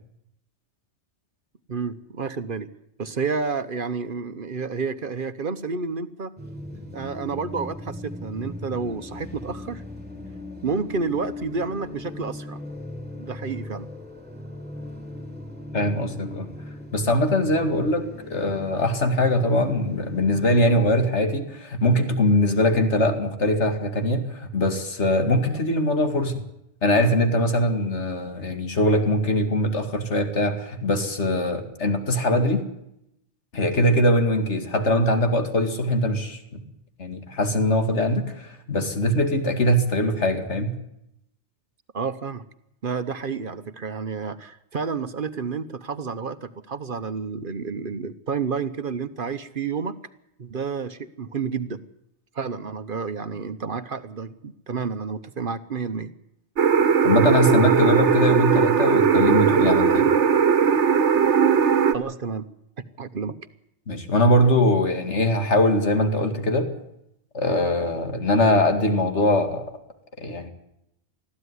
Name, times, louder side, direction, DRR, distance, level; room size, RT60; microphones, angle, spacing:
voice 1, 1.7-2.7 3.0-6.3 6.9-9.8 10.6-12.6 13.2-13.9 41.9-42.4 42.8-50.0 50.4-51.8 52.3-56.1 61.9-62.5 62.8-63.3, right 5 dB, 55° right, 12 dB, 1.1 m, -30 dB
sound 1, 6.4-21.1, left 1 dB, 10° right, 4.9 m, -38 dB
voice 2, 15.7-16.5 16.9-26.4 26.8-32.6 33.5-36.6 37.0-40.7 57.0-60.1 63.9-66.7 67.3-69.7 70.2-70.5, left 1 dB, 85° left, 7 dB, 2.5 m, -22 dB
sound 2, 56.6-61.9, right 6 dB, 80° right, 1.4 m, -18 dB
21.0 x 14.0 x 9.6 m, 0.81 s
omnidirectional pair, 1.1 m